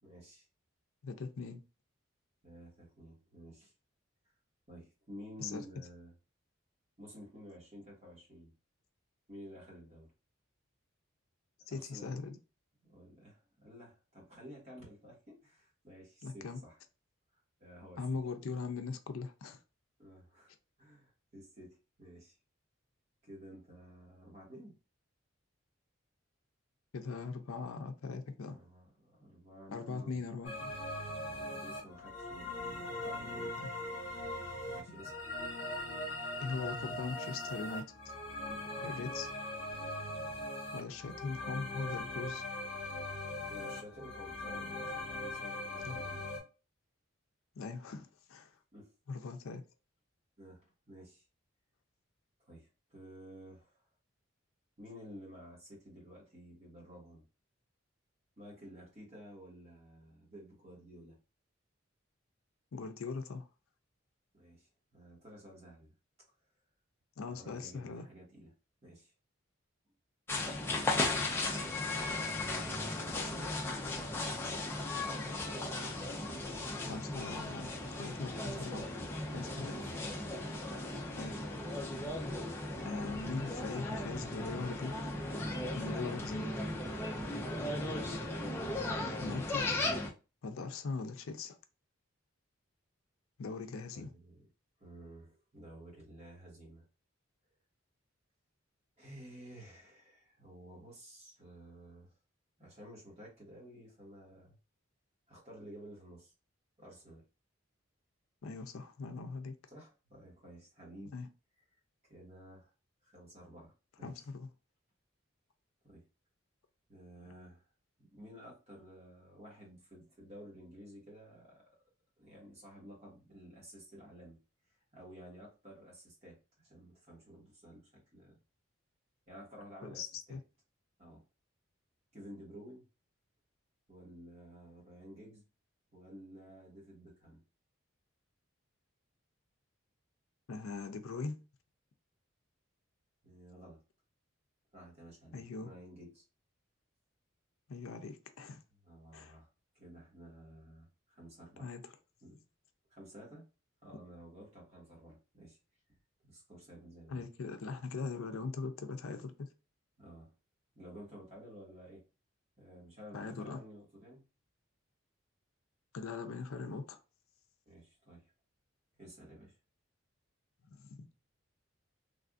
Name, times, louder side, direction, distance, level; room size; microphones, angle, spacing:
voice 1, 0.0-0.5 2.4-3.7 4.7-6.1 7.0-8.5 9.3-10.1 11.6-12.2 12.8-16.8 17.3-18.0 20.0-22.4 23.2-24.7 28.4-30.2 31.3-33.5 34.7-35.2 43.5-46.4 48.7-48.9 50.4-51.3 52.4-53.8 54.8-57.2 58.4-61.2 64.3-65.9 67.3-68.5 68.8-69.1 72.9-75.4 78.5-78.9 79.3-80.5 88.4-88.6 93.9-94.4 94.8-96.8 99.0-102.1 102.6-104.6 105.3-106.3 106.8-107.2 109.7-111.1 111.7-111.8 112.1-112.7 113.0-114.3 115.8-116.0 116.9-117.6 118.0-121.6 122.2-124.4 124.7-128.4 129.3-130.4 131.0-131.2 132.1-132.9 133.9-135.4 135.9-137.4 143.2-143.8 144.7-146.2 148.8-149.5 149.7-151.7 152.2-152.4 152.9-153.5 153.8-155.6 156.2-157.3 160.0-160.3 160.7-162.0 162.6-164.2 167.6-168.3 169.0-169.6, equal, 30° right, 1.4 m, -53 dB
voice 2, 1.0-1.6 5.4-5.6 11.7-12.4 16.2-16.6 18.0-19.6 26.9-28.6 29.7-30.7 33.6-33.7 36.4-38.1 38.8-39.3 40.7-42.4 45.8-46.0 47.6-48.5 49.1-49.6 62.7-63.5 67.2-68.1 76.9-77.7 78.0-78.9 79.3-79.7 81.1-81.3 82.8-84.9 85.8-86.5 89.2-89.6 90.4-91.6 93.4-94.1 108.4-109.5 111.1-111.3 114.0-114.5 130.0-130.4 140.5-141.4 145.3-145.7 147.7-148.6 149.1-149.3 151.6-151.8 157.1-159.5 163.1-163.6 165.9-167.0 170.7-171.0, left 4 dB, 85° left, 0.5 m, -40 dB
sound 1, 30.4-46.4, left 1 dB, 40° left, 1.2 m, -40 dB
sound 2, 70.3-90.1, left 2 dB, 10° left, 0.5 m, -36 dB
3.3 x 2.5 x 2.4 m
head